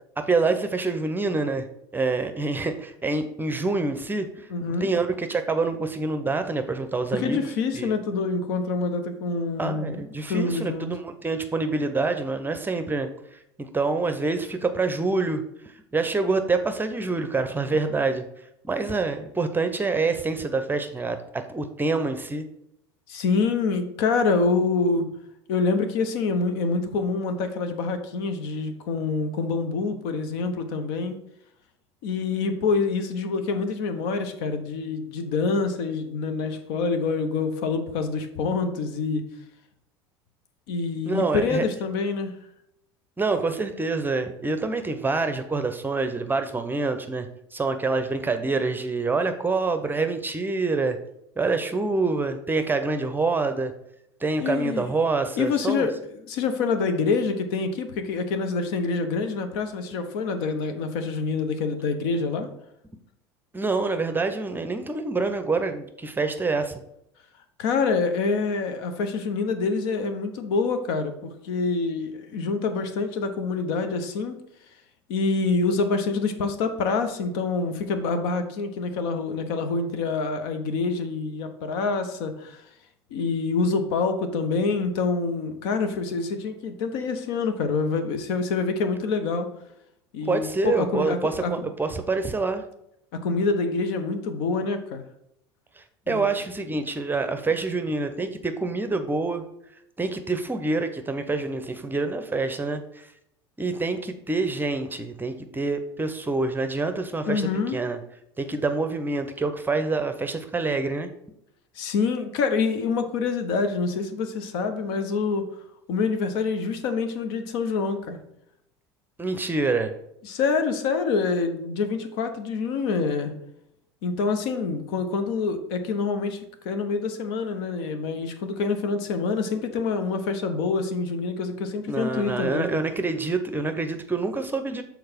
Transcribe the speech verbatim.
apesar de ser festa junina, né? É, é em, em junho em si, uhum. tem ano que a gente acaba não conseguindo data, né? Pra juntar os Porque amigos. Porque é difícil, e... né? Tudo encontrar uma data com... Ah, é difícil, tudo, né? Todo mundo tem a disponibilidade, não é, não é sempre, né? Então, às vezes fica pra julho. Já chegou até passar de julho, cara, pra falar a verdade. Mas é importante é a essência da festa, né? A, a, o tema em si. Sim, cara, o... eu lembro que assim, é muito, é muito comum montar aquelas barraquinhas de, com, com bambu, por exemplo, também. E, pô, isso desbloqueia muitas memórias, cara, de, de danças na, na escola, igual, igual falou por causa dos pontos e, e Não, é, prendas é- também, né? Não, com certeza. é. E eu também tenho várias recordações de vários momentos, né? São aquelas brincadeiras de olha a cobra, é mentira, olha a chuva, tem aquela grande roda, tem o caminho da E, e roça. você já, São você já foi na da igreja que tem aqui? Porque aqui, aqui na cidade tem igreja grande na praça, né? Você já foi na, da- na, na festa junina daquela, da igreja lá? Não, na verdade, eu nem nem tô lembrando agora que festa é essa. Cara, é, a festa junina deles é, é muito boa, cara, porque junta bastante da comunidade assim e usa bastante do espaço da praça. Então fica a barraquinha aqui naquela, ru- naquela rua entre a, a igreja e a praça e usa o palco também. Então, cara, você, você tinha que. Tenta ir esse ano, cara. vai- vai- Você, você vai ver que é muito legal. Pode E, ser, pô, a, eu comi- posso, a, eu co- posso, a, eu posso aparecer lá. a comida da igreja é muito boa, né, cara? Eu acho que é o seguinte, a, a festa junina tem que ter comida boa, tem que ter fogueira, que também festa junina sem fogueira não é festa, né? E tem que ter gente, tem que ter pessoas. Não adianta ser uma festa Uhum. pequena, tem que dar movimento, que é o que faz a a festa ficar alegre, né? Sim, cara, e e uma curiosidade, não sei se você sabe, mas o, o meu aniversário é justamente no dia de São João, cara. Mentira. Sério, sério, é dia vinte e quatro de junho. É... Então, assim, quando, quando- é que normalmente cai no meio da semana, né? Mas quando cai no final de semana, sempre tem uma, uma festa boa, assim, junina, que eu, que eu sempre tento Não, ir não, eu, também. eu não acredito, eu não acredito que eu nunca soube de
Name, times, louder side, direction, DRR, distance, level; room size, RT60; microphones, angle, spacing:
voice 1, 0.2-1.6 1.9-4.5 4.8-7.5 7.7-7.9 9.6-15.4 15.9-18.2 18.6-22.5 41.0-41.7 43.2-47.3 47.5-51.0 51.4-53.7 54.2-55.9 63.5-66.8 90.2-92.6 95.8-99.4 100.0-103.1 103.6-108.0 108.4-111.1 119.2-119.9 131.9-134.8, right 3 dB, 15° right, 8 dB, 0.7 m, -26 dB
voice 2, 4.5-4.9 7.1-10.9 23.1-25.1 25.5-31.2 32.0-39.2 40.7-42.4 54.4-54.9 55.4-62.5 67.6-74.4 75.1-82.6 83.1-89.5 90.1-91.7 93.1-95.0 96.1-96.2 107.3-107.8 111.7-115.5 115.9-118.2 120.2-123.3 124.0-132.8, left 4 dB, 60° left, 8 dB, 0.9 m, -26 dB
6.6 x 4.0 x 4.4 m, 0.77 s
hypercardioid pair, 75°, 14 cm